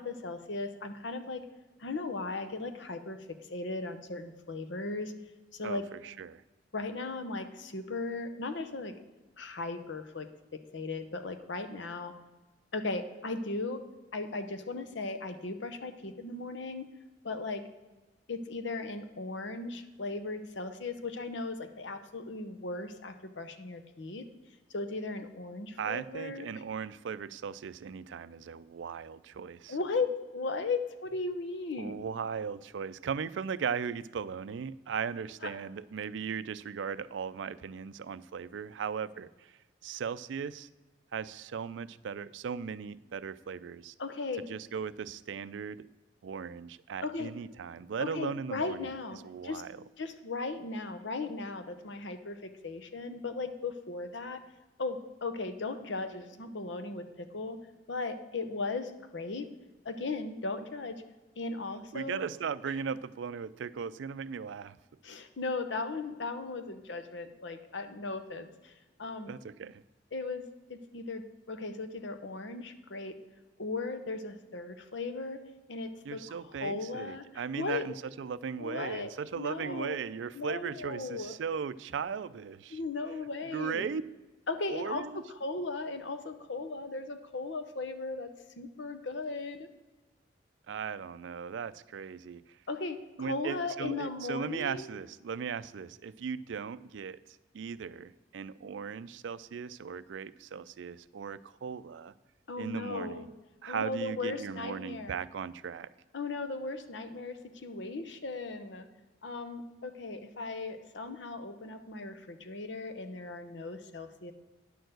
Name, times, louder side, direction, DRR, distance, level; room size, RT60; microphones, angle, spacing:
voice 1, 0.0-1.4 1.8-3.2 3.5-5.1 5.5-5.8 6.7-8.9 9.4-12.1 12.7-13.8 14.1-16.9 17.2-17.6 18.3-24.2 24.7-26.6 29.7-31.9 44.0-44.4 47.0-47.3 48.0-49.6 50.0-54.4 54.8-57.6 57.9-59.5 59.8-61.0 61.4-62.2 65.0-68.7 69.0-69.3 70.1-73.1 73.6-75.4 75.7-77.2 77.6-77.9 78.6-79.1 79.4-79.9 80.3-81.3 82.7-83.9 84.5-89.7 92.7-94.9 102.5-103.3 103.6-105.2 106.1-108.9 109.2-114.3, left 3 dB, 75° left, 9 dB, 0.9 m, -37 dB
voice 2, 5.6-6.4 25.8-29.8 31.8-40.7 41.1-43.9 44.5-45.9 46.2-49.8 61.9-64.8 69.3-69.8 76.0-82.8 83.5-84.0 84.7-85.2 90.7-92.6 93.2-102.1 102.6-103.3 103.6-105.9, right 6 dB, 75° right, 16 dB, 0.4 m, -38 dB
10.0 x 4.5 x 7.7 m, 1.1 s
head